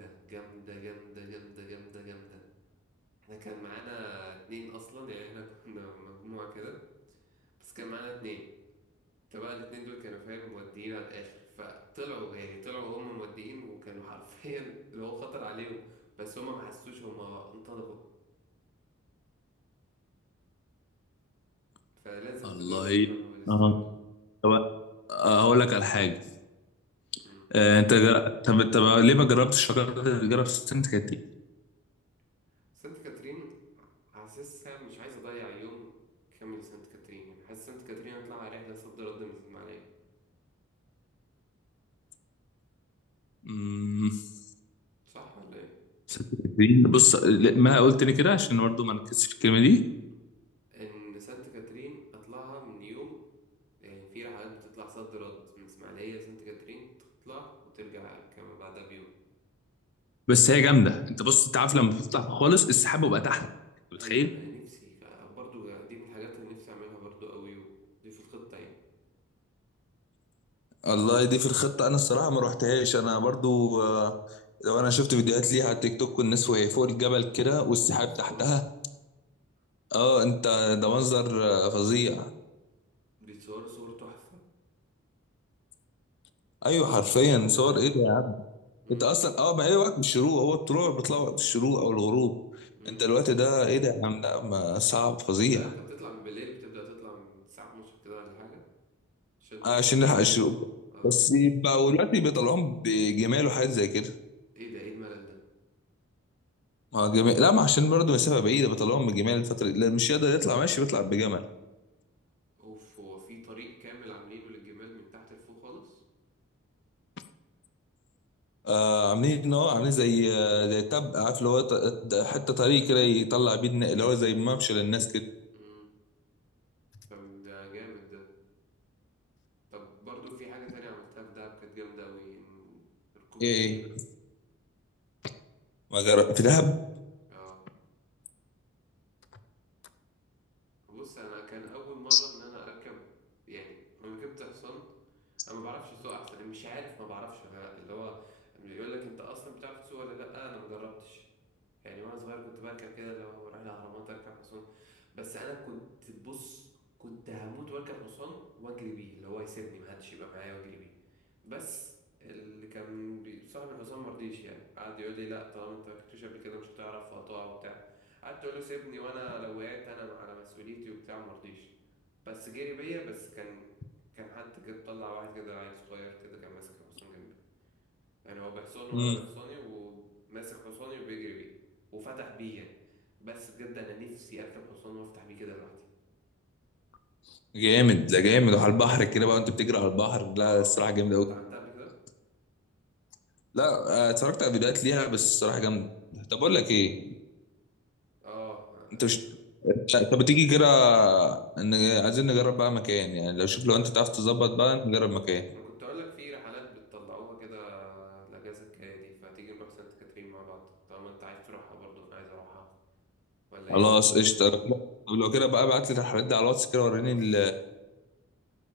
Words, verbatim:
جامدة جامدة جامدة جامدة جامدة. احنا كان معانا اتنين اصلا، يعني احنا كنا مجموعة كده بس كان معانا اتنين. فبقى الاتنين دول كانوا فاهم موديين على الاخر، فطلعوا يعني طلعوا هم موديين وكانوا حرفيا اللي هو خطر عليهم، بس هم ما حسوش، هم انطلقوا. فلازم تجرب والله. بصراحة ايفرست. اه. طب اقول لك على حاجه. مم. آه، انت جر... طب طب ليه ما جربتش فكرت تجرب سانت كاترين؟ سانت كاترين حاسسها مش عايز اضيع يوم كامل سانت كاترين، يعني حاسس سانت كاترين اطلع رحلة صد رد من الاسماعيلية. مم. صح ولا ايه؟ سانت كاترين بص، لا، ما قلت لي كده عشان برضه ما نركزش في الكلمه دي. ان سانت كاترين اطلعها من يوم، يعني في رحلات بتطلع صد رد من اسماعيلية سانت كاترين، تطلع وترجع كمان بعدها بيوم. بس هي جامده، انت بص، انت عارف لما بتطلع خالص السحاب بيبقى تحت، أنت ايوه انا متخيل؟ نفسي برضو، دي من الحاجات اللي نفسي اعملها برضو قوي، ودي في الخطة يعني. والله دي في الخطة، أنا الصراحة ما روحتهاش أنا برضو. آه، لو أنا شفت فيديوهات ليها على التيك توك والناس وهي فوق الجبل كده والسحاب بيتصوروا تحتها. اه انت، ده منظر آه، فظيع. بيتصوروا صور تحفة. ايوه حرفيا صور ايه ده يا عم. انت مم. اصلا اه ما هي وقت الشروق، هو الطلوع بيطلع وقت الشروق او الغروب. انت مم. الوقت ده ايه ده يا عم، ده ما صعب لا فظيع. انت بتطلع من بالليل، بتبدأ تطلع من الساعة اتناشر كده ولا حاجة عشان آه، عشان تلحق نلحق الشروق. الشروق اه. بس يبقى دلوقتي بيطلعوهم بجمال وحاجات زي كده. ايه ده، ايه الملل ده؟ ما جمال، لا ما عشان برضه مسافة بعيدة بيطلعوهم بجمال الفترة دي، لا مش يقدر يطلع ماشي بيطلع بجمل. اوف، هو في طريق كامل عاملينه للجمال من تحت لفوق خالص؟ آه عاملين ان هو عاملين زي آه زي تب، عارف اللي هو ط- حتى طريق كده يطلع بيه الن- اللي هو زي ممشى للناس كده. مم. طب ده جامد ده. طب برضو في حاجة تانية عملتها في دهب كانت جامدة أوي، إن ركوب الخيل. ايه؟ ما جرب في دهب. اه. بص أنا كان أول مرة إن أنا أركب، يعني أنا ركبت حصان. أنا ما بعرفش أسوق، أحسن مش عارف، ما بعرفش أنا اللي هو بيقول لك أنت أصلا بتعرف تسوق ولا لأ، أنا ما جربتش. يعني وأنا صغير كنت بركب كده، اللي هو بروح الأهرامات أركب حصان. بس أنا كنت بص، كنت هموت وأركب حصان وأجري بيه، اللي هو يسيبني محدش يبقى معايا وأجري بيه. بس اللي كان بي- صاحب الحصان مرضيش، يعني قعد يقول لي لا طالما انت ما ركبتوش قبل كده مش هتعرف وهتقع وبتاع. قعدت اقول له سيبني، وانا لو وقعت انا على مسؤوليتي وبتاع، مرضيش. بس جري بيا، بس كان كان حد كده طلع واحد كده عيل صغير كده كان ماسك الحصان جنبي. يعني هو بحصانه وانا امم. بحصاني، وماسك حصاني وبيجري بيه وفتح بيه يعني. بس بجد انا نفسي اركب حصان وافتح بيه كده لوحدي. جامد، لا جامد، وعلى البحر كده بقى وانت بتجري على البحر، لا اه. الصراحه جامد انت قوي. عملتها قبل كده؟ لا. آه، اتفرجت على فيديوهات ليها بس الصراحه جامد. طب اقول لك ايه، اه. انت مش، لا، طب تيجي كده، ان عايزين نجرب بقى مكان، يعني لو شوف لو انت تعرف تظبط بقى نجرب مكان. انا كنت اقول لك في رحلات بتطلعوها كده الاجازه الجايه دي، فتيجي نروح سانت كاترين مع بعض طالما انت عايز تروحها، برضه انا عايز اروحها. ولا ايه؟ خلاص قشطه. طب لو كده بقى ابعت لي الرحلات دي على الواتس كده وريني.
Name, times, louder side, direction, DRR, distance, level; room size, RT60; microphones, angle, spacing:
voice 1, 0.0-2.4 3.2-6.7 7.6-8.4 9.3-18.0 22.0-23.9 27.2-27.5 32.7-33.8 34.1-35.9 36.3-39.8 45.1-45.7 50.7-53.2 53.8-56.8 57.2-59.1 64.0-67.7 68.0-68.7 78.2-78.5 83.2-84.4 86.9-88.0 88.8-89.1 92.8-93.0 95.5-98.6 99.4-101.1 104.6-105.4 112.6-116.0 125.5-125.9 127.1-128.2 129.7-132.8 133.1-133.9 137.3-137.6 140.9-143.0 143.5-144.8 145.5-151.2 151.8-156.7 157.0-160.9 161.4-161.9 162.2-171.7 172.2-173.6 174.1-177.3 178.2-181.5 181.9-185.7 190.3-190.7 191.3-191.9 198.2-199.1 203.8-203.9 205.5-209.9 210.2-210.6 210.9-212.6 213.5-214.0 216.8-217.5, right 1 dB, 35° right, 0 dB, 2.3 m, -45 dB
voice 2, 22.6-23.1 23.5-23.7 24.4-24.6 25.1-26.1 27.5-31.2 43.4-44.2 46.1-46.2 46.6-49.8 60.3-63.5 64.0-64.3 70.8-74.1 74.6-78.6 79.9-82.3 86.6-88.3 88.9-92.3 92.9-95.6 99.6-100.6 101.0-104.1 106.9-111.4 118.6-125.1 133.4-133.7 135.9-136.7 142.1-142.2 178.9-179.2 187.5-191.2 193.5-196.9 199.0-199.2 199.6-205.4 213.7-214.7 215.1-217.5, left 4 dB, 55° left, 12 dB, 0.6 m, -24 dB
12.5 x 5.2 x 6.7 m, 1.1 s
head